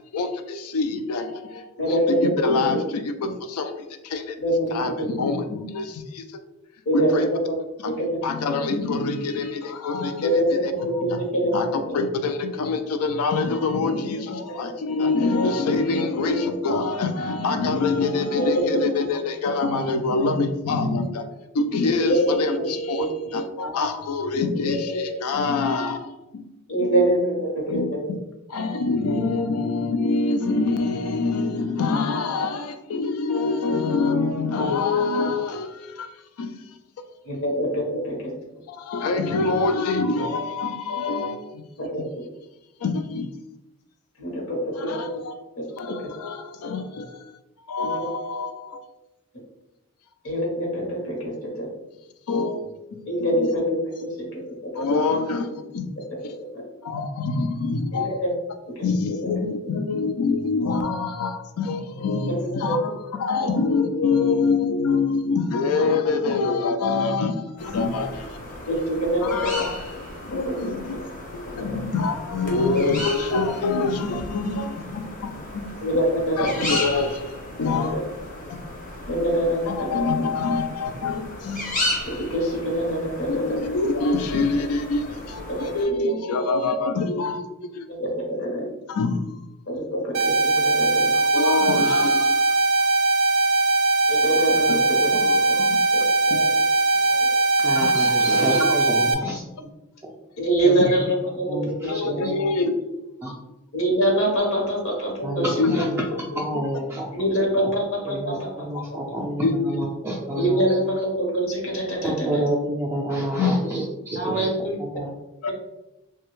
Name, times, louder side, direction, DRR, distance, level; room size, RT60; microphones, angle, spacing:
voice 1, 0.1-4.4 4.7-6.4 6.9-7.3 7.8-21.2 21.5-26.5 26.8-27.1 27.7-28.2 28.5-36.1 36.4-36.5 38.7-42.1 42.8-43.3 44.7-45.5 45.8-47.3 47.7-48.8 52.3-52.6 53.2-53.5 54.7-55.9 56.2-56.3 56.8-58.2 58.5-68.4 69.2-69.8 70.3-71.0 71.3-75.7 76.4-77.2 77.6-78.2 78.5-78.6 79.2-79.3 79.7-81.7 83.3-87.5 87.7-87.9 88.9-89.2 91.2-92.4 94.7-94.8 95.1-96.0 96.2-96.4 97.0-97.2 97.8-97.9 100.7-100.9 101.9-102.7 105.6-106.4 108.7-108.9 109.4-109.6 113.4-113.6 115.4-115.5, left 3 dB, 85° left, 8 dB, 0.4 m, -25 dB
voice 2, 1.8-2.2 4.4-4.7 6.9-7.1 10.2-10.3 10.7-10.8 11.3-11.5 22.1-22.3 26.7-27.2 27.7-27.8 37.3-38.1 41.8-42.0 44.2-44.9 47.8-48.1 50.2-51.3 51.6-51.7 53.1-53.6 56.4-56.5 57.9-58.3 62.3-62.4 68.7-69.5 70.4-70.5 75.8-76.4 79.1-80.0 82.0-83.4 85.6-85.7 88.0-88.7 89.7-90.3 90.6-91.1 94.1-94.7 98.3-98.6 100.4-101.0 101.4-101.5 101.8-102.1 103.7-105.1 105.4-105.5 107.1-108.5 110.3-112.1 114.2-114.7, right 1 dB, 65° left, -1 dB, 0.9 m, -24 dB
sound 1, 67.6-85.8, left 1 dB, 35° left, 0.6 m, -34 dB
sound 2, 90.1-99.1, right 2 dB, 70° right, 0.5 m, -20 dB
voice 3, 97.6-99.7 100.6-101.1 101.5-102.5 103.2-103.3 105.2-107.1 107.6-107.8 108.0-111.0 112.0-115.1, right 1 dB, 10° right, -3 dB, 0.3 m, -29 dB
3.2 x 2.3 x 3.0 m, 0.95 s
head